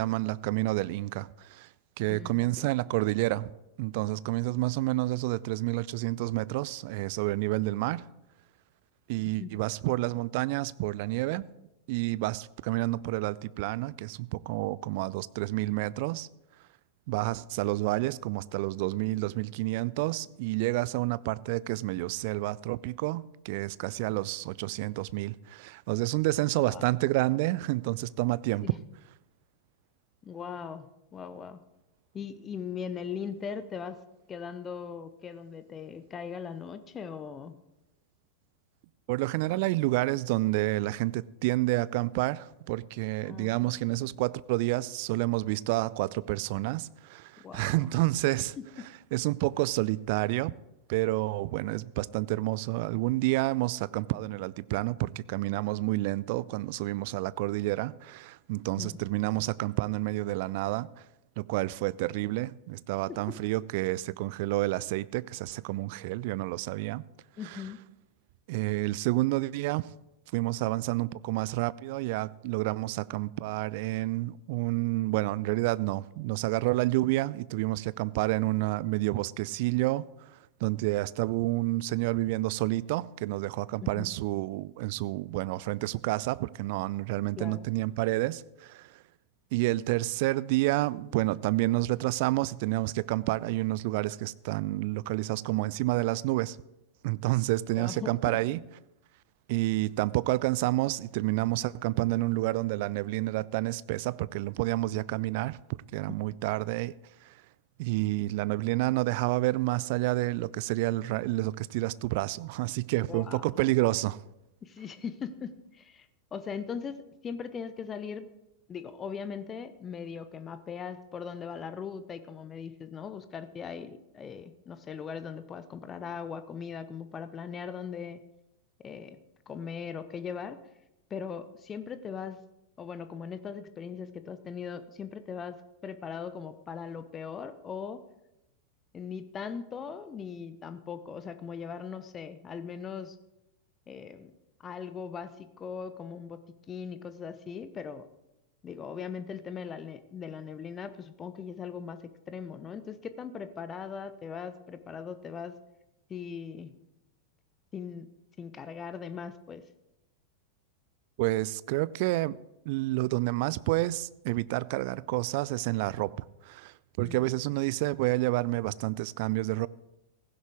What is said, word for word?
llaman el camino del Inca, que comienza en la cordillera. Entonces comienzas más o menos eso de tres mil ochocientos metros eh, sobre el nivel del mar y, y vas por las montañas, por la nieve y vas caminando por el altiplano, que es un poco como a dos, tres mil metros. Bajas hasta los valles, como hasta los dos mil, dos mil quinientos y llegas a una parte que es medio selva trópico, que es casi a los ochocientos mil. O sea, es un descenso bastante grande, entonces toma tiempo. Sí. Wow, wow, wow. ¿Y, y en el Inter te vas quedando que donde te caiga la noche o...? Por lo general hay lugares donde la gente tiende a acampar porque digamos que en esos cuatro días solo hemos visto a cuatro personas. Wow. Entonces es un poco solitario, pero bueno, es bastante hermoso. Algún día hemos acampado en el altiplano porque caminamos muy lento cuando subimos a la cordillera. Entonces terminamos acampando en medio de la nada, lo cual fue terrible. Estaba tan frío que se congeló el aceite, que se hace como un gel, yo no lo sabía. Uh-huh. Eh, el segundo día fuimos avanzando un poco más rápido, ya logramos acampar en un... Bueno, en realidad no, nos agarró la lluvia y tuvimos que acampar en un medio bosquecillo, donde estaba un señor viviendo solito, que nos dejó acampar en su, en su bueno, frente a su casa, porque no, realmente yeah. no tenían paredes. Y el tercer día, bueno, también nos retrasamos y teníamos que acampar. Hay unos lugares que están localizados como encima de las nubes. Entonces teníamos que acampar ahí y tampoco alcanzamos y terminamos acampando en un lugar donde la neblina era tan espesa porque no podíamos ya caminar porque era muy tarde y la neblina no dejaba ver más allá de lo que sería el, lo que estiras tu brazo. Así que fue wow. un poco peligroso. Sí. O sea, entonces siempre tienes que salir, digo, obviamente medio que mapeas por dónde va la ruta y como me dices, ¿no? Buscar si hay, eh, no sé, lugares donde puedas comprar agua, comida, como para planear dónde eh, comer o qué llevar, pero siempre te vas, o bueno, como en estas experiencias que tú has tenido, siempre te vas preparado como para lo peor o ni tanto ni tampoco, o sea, como llevar, no sé, al menos... Eh, algo básico como un botiquín y cosas así, pero digo, obviamente el tema de la, de la neblina, pues supongo que ya es algo más extremo, ¿no? Entonces, ¿qué tan preparada te vas, preparado te vas si, sin, sin cargar de más, pues? Pues creo que lo donde más puedes evitar cargar cosas es en la ropa, porque a veces uno dice, voy a llevarme bastantes cambios de ropa,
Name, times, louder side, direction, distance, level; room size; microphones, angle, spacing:
voice 1, 0.0-1.7 2.0-3.5 3.8-8.0 9.1-11.5 11.9-16.3 17.1-28.7 39.1-48.6 49.1-50.6 50.9-61.0 61.4-67.0 67.5-67.6 68.5-69.9 70.3-80.1 80.6-88.9 89.5-96.6 97.0-98.6 99.5-106.9 107.8-114.2 161.2-162.4 162.7-166.1 166.4-169.7, right 19 dB, 50° right, 0.4 m, -29 dB
voice 2, 2.1-2.7 9.4-9.5 26.6-26.9 28.6-28.7 30.2-31.6 32.1-34.0 34.3-37.6 43.2-43.7 47.4-47.8 58.8-59.0 63.1-63.2 67.4-67.8 83.8-84.1 87.4-87.7 97.8-98.4 113.1-113.4 114.6-117.0 117.2-118.3 118.7-128.2 128.8-129.2 129.5-130.6 131.1-132.4 132.8-138.0 138.9-143.2 143.9-144.3 144.6-146.4 146.7-148.1 148.6-155.6 156.1-156.7 157.7-158.1 158.4-159.7 167.0-167.3, left 6 dB, 25° left, 0.8 m, -39 dB
15.5 x 10.5 x 3.6 m
figure-of-eight pair, 90°, 0 cm